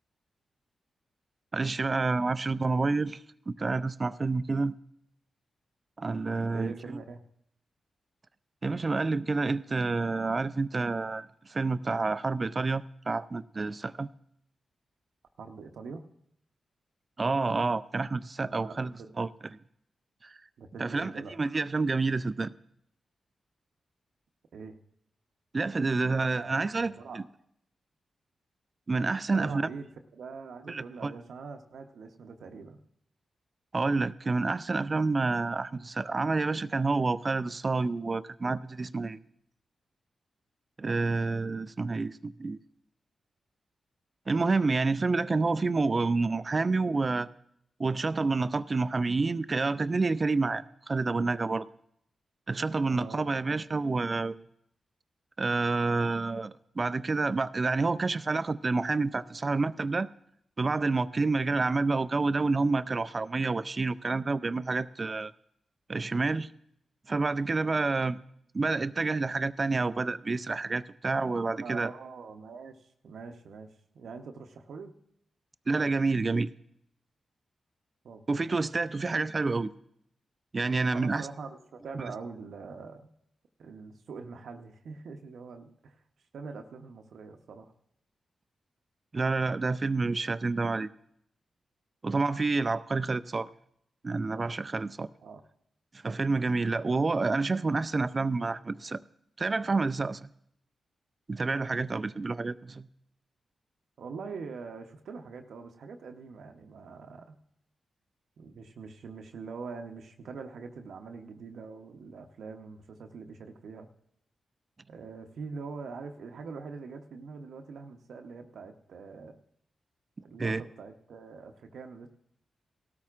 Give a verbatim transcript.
معلش بقى ما اعرفش ارد على موبايل، كنت قاعد اسمع فيلم كده على ايه فيلم اليوتيوب. ايه؟ يا باشا بقلب كده لقيت آه، عارف انت الفيلم بتاع حرب ايطاليا بتاع احمد السقا. حرب ايطاليا. اه اه كان احمد السقا ده وخالد فيلم الصاوي تقريبا. ده فيلم الافلام ايه ده القديمه بقى؟ دي افلام جميله صدقني. ايه؟ لا فده ده- انا عايز اقول لك عبارة عن من احسن عبارة عن افلام. ايه الفيلم ده؟ عايزك اقول لك تقول لي اقول عليه لك عشان انا سمعت الاسم ده تقريبا. اقول لك من احسن افلام آه، احمد السقا عمل يا باشا، كان هو وخالد الصاوي وكانت معاه البنت دي اسمها ايه؟ آه اسمها ايه اسمها ايه المهم يعني الفيلم ده كان هو فيه م- محامي و... واتشطب من نقابة المحاميين، ك- آه، كانت نيلي كريم معاه خالد أبو النجا برضه. اتشطب من اه النقابة يا باشا و آه بعد كده بع- يعني هو كشف علاقة المحامي بتاعت صاحب المكتب ده ببعض الموكلين من رجال الأعمال بقى، والجو ده وإن هم كانوا حرامية ووحشين والكلام ده وبيعملوا حاجات آه، شمال. فبعد كده بقى بدأ اتجه لحاجات تانية وبدأ بيسرق حاجات وبتاع، وبعد كده اه ماشي ماشي ماشي، يعني انت ترشحه لي؟ لا لا جميل جميل. طب وفي تويستات وفي حاجات حلوة قوي، يعني انا انا من احسن. بصراحة مش متابع قوي السوق المحلي اللي هو ال- مش متابع الافلام المصرية الصراحة. لا لا لا ده فيلم مش هتندم عليه. وطبعا في العبقري خالد صالح، يعني انا بعشق خالد صالح. اه ففيلم جميل، لا وهو انا شايفه من احسن افلام احمد السقا. إنت ايه رايك في احمد السقا صحيح؟ بتابع له حاجات او بتحب له حاجات مثلا؟ والله، آه، شفت له حاجات اه بس حاجات قديمة يعني ما مش مش مش اللي هو يعني مش متابع الحاجات الأعمال الجديدة والأفلام والمسلسلات اللي بيشارك فيها. آه، في اللي هو عارف الحاجة الوحيدة اللي جت في دماغي دلوقتي لأحمد السقا اللي هي بتاعت آه، اللقطة ايه بتاعت آه، أفريكانو دي.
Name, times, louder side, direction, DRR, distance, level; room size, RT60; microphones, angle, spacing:
voice 1, 1.5-3.2 3.5-4.7 6.0-7.0 8.6-14.1 17.2-18.9 19.2-19.3 20.2-20.4 20.8-22.5 25.5-27.2 28.9-29.6 30.7-31.1 33.7-39.2 40.8-42.6 44.3-47.3 47.8-51.7 52.5-54.4 55.4-60.1 60.6-65.3 65.9-66.5 67.1-68.2 68.5-71.9 75.7-76.5 78.3-79.7 80.5-81.3 89.1-90.9 92.0-93.5 94.0-95.1 96.0-99.0 99.4-100.3 101.3-102.9 120.4-120.6, right 3 dB, 45° right, 15 dB, 0.4 m, -28 dB
voice 2, 6.5-7.2 15.4-16.1 18.5-19.1 20.6-21.4 24.5-24.8 26.1-27.2 29.3-32.8 52.9-53.6 71.6-74.9 78.0-78.6 80.9-83.1 83.6-86.0 86.3-87.7 95.2-95.4 104.0-107.4 108.4-113.9 114.9-119.4 120.2-122.1, right 4 dB, 75° right, 5 dB, 0.8 m, -43 dB
18.0 x 13.0 x 2.5 m, 0.72 s
supercardioid pair, 40°, 0 cm